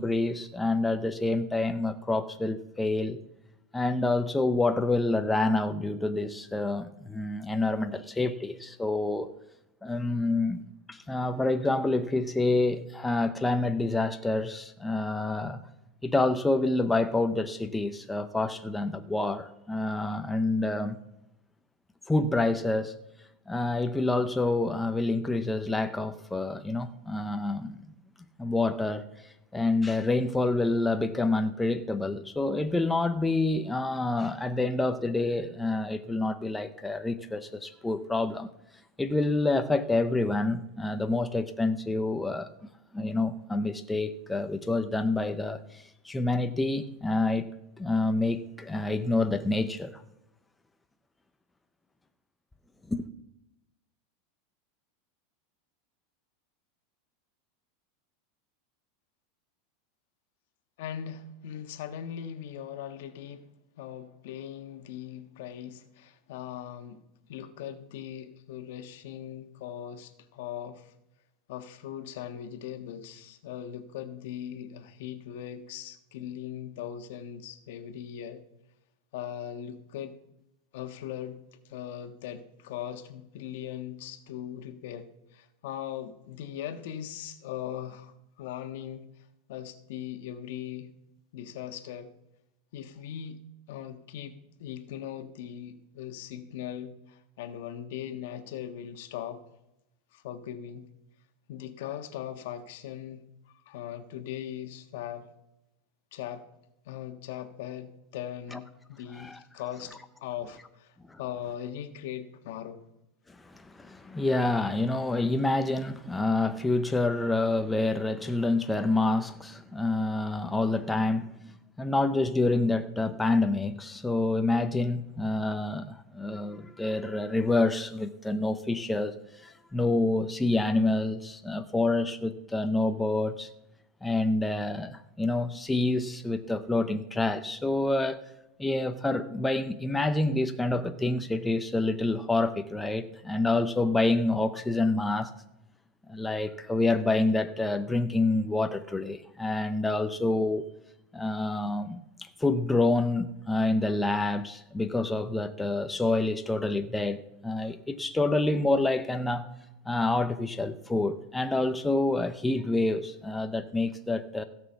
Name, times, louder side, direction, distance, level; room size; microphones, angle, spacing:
voice 1, 0.0-3.2 3.7-9.3 9.8-10.6 10.9-15.6 16.0-21.0 22.1-23.0 23.5-27.8 28.4-29.1 29.5-38.5 39.0-42.5 42.9-47.5 47.8-50.0 52.9-53.1 108.5-108.6 109.2-109.4 111.1-111.2 113.5-121.4 121.8-129.2 129.4-133.5 134.0-138.2 138.6-145.3 146.1-150.7 151.1-159.5 159.9-164.4, left 2 dB, 5° left, 0.6 m, -27 dB
voice 2, 60.8-63.5 63.8-67.0 67.3-70.9 71.5-78.4 79.1-80.2 80.7-89.1 89.5-90.9 91.3-92.1 92.7-93.4 93.7-99.4 100.1-100.9 101.5-105.3 106.1-106.4 106.8-112.8, left 10 dB, 70° left, 1.4 m, -40 dB
16.0 x 6.2 x 6.9 m
supercardioid pair, 150°, 0 cm